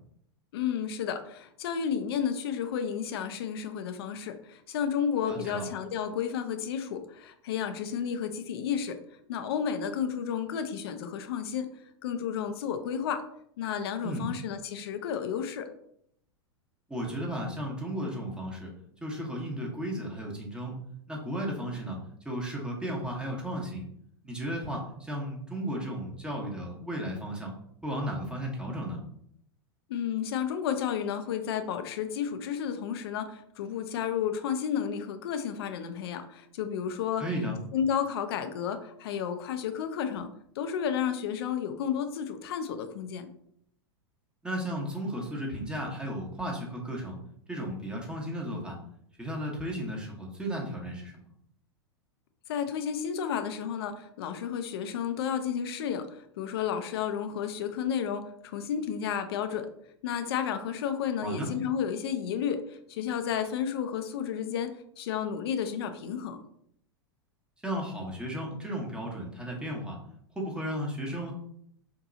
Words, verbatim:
嗯，是的，教育理念呢确实会影响适应社会的方式。像中国比较了解了。强调规范和基础，培养执行力和集体意识；那欧美呢更注重个体选择和创新，更注重自我规划。那两种方嗯，式呢其实各有优势。我觉得吧，像中国的这种方式就适合应对规则还有竞争，那国外的方式呢就适合变化还有创新。你觉得的话，像中国这种教育的未来方向会往哪个方向调整呢？嗯，像中国教育呢，会在保持基础知识的同时呢，逐步加入创新能力和个性发展的培养。就比如说可以的。新高考改革，还有跨学科课程，都是为了让学生有更多自主探索的空间。那像综合素质评价还有跨学科课程这种比较创新的做法，学校在推行的时候最大的挑战是什么？在推行新做法的时候呢，老师和学生都要进行适应。比如说，老师要融合学科内容，重新评价标准。那家长和社会呢，也好的。经常会有一些疑虑。学校在分数和素质之间需要努力的寻找平衡。像好学生这种标准，它在变化，会不会让学生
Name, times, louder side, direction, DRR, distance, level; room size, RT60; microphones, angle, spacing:
voice 1, 0.5-9.0 9.3-11.7 12.0-13.2 13.6-15.7 29.9-37.2 37.7-40.3 40.6-43.3 52.5-59.7 60.0-64.7 65.0-66.4, left 8 dB, 65° left, 8 dB, 0.5 m, -32 dB
voice 2, 5.3-5.7 14.0-14.3 16.9-18.7 19.0-20.8 21.1-22.0 22.2-23.8 24.2-27.5 27.8-29.0 37.2-37.5 44.4-47.2 47.5-48.8 49.2-51.3 61.2-61.5 67.6-70.0 70.4-71.3, equal, 5° right, -2 dB, 0.9 m, -34 dB
2.9 x 2.2 x 3.8 m, 0.70 s
hypercardioid pair, 95°, 14 cm